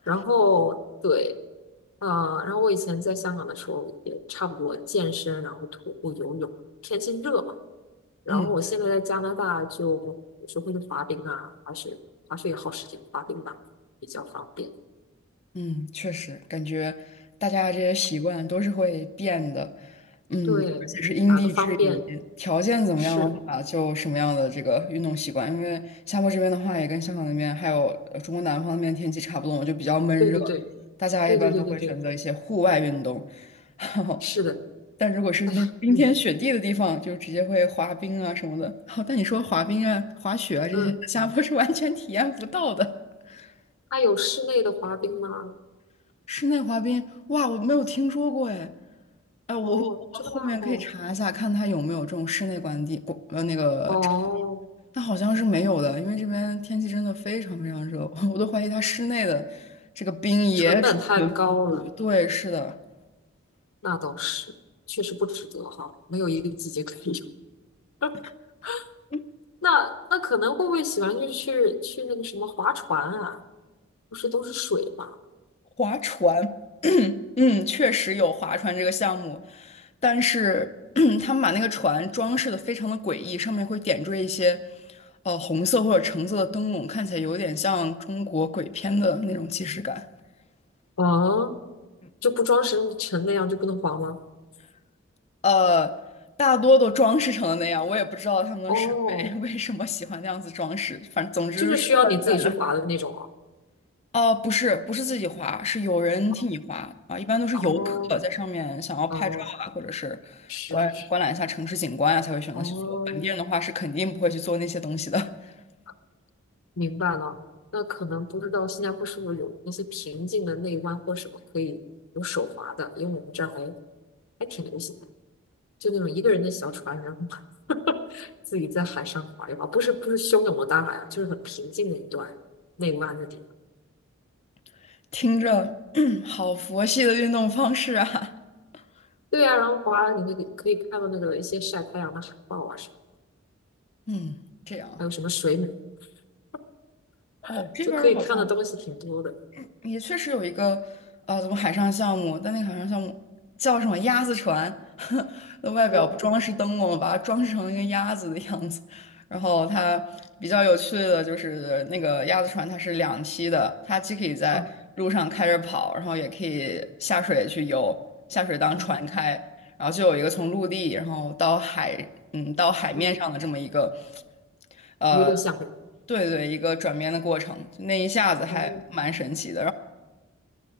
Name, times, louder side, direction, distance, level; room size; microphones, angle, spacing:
voice 1, 0.1-0.8 1.0-1.3 2.0-6.5 6.8-7.5 8.3-10.1 10.5-12.0 12.3-13.5 14.1-14.7 20.5-20.9 21.3-22.0 23.0-23.3 30.2-30.6 31.3-31.9 34.2-34.6 35.5-36.0 40.7-40.9 43.9-45.5 49.6-50.8 53.9-54.6 60.7-61.8 63.8-64.5 64.9-67.2 68.0-68.1 68.6-68.8 69.6-73.4 74.1-75.1 91.0-91.5 92.2-94.2 98.7-99.3 101.6-103.3 107.5-108.2 109.1-109.5 110.5-110.8 112.6-113.3 116.8-117.4 117.7-121.2 121.5-121.8 122.1-123.8 124.4-125.0 125.8-127.4 127.7-132.3 132.8-133.4 139.3-142.9 145.0-145.7 147.4-147.6 147.9-149.3 155.9-156.0 164.5-164.6 173.0-173.1 175.1-175.5 178.5-178.8, left 4 dB, 80° left, 0.8 m, -26 dB
voice 2, 15.5-17.0 17.4-19.7 20.3-20.7 20.9-30.5 31.0-33.5 33.8-34.4 35.0-43.0 43.3-43.5 46.3-48.7 49.5-49.9 50.1-54.0 54.9-59.7 60.0-62.7 69.1-69.2 75.8-76.6 76.8-84.6 85.2-90.0 95.4-96.0 96.4-102.5 104.1-110.4 110.7-115.3 135.1-138.3 144.1-144.4 144.7-145.0 147.4-148.4 149.5-150.9 151.3-153.2 153.6-160.1 160.4-168.0 168.3-169.4 169.8-172.1 172.3-174.0 174.8-175.4 176.1-179.7, left 3 dB, 30° left, 0.5 m, -25 dB
11.5 x 10.5 x 8.8 m
head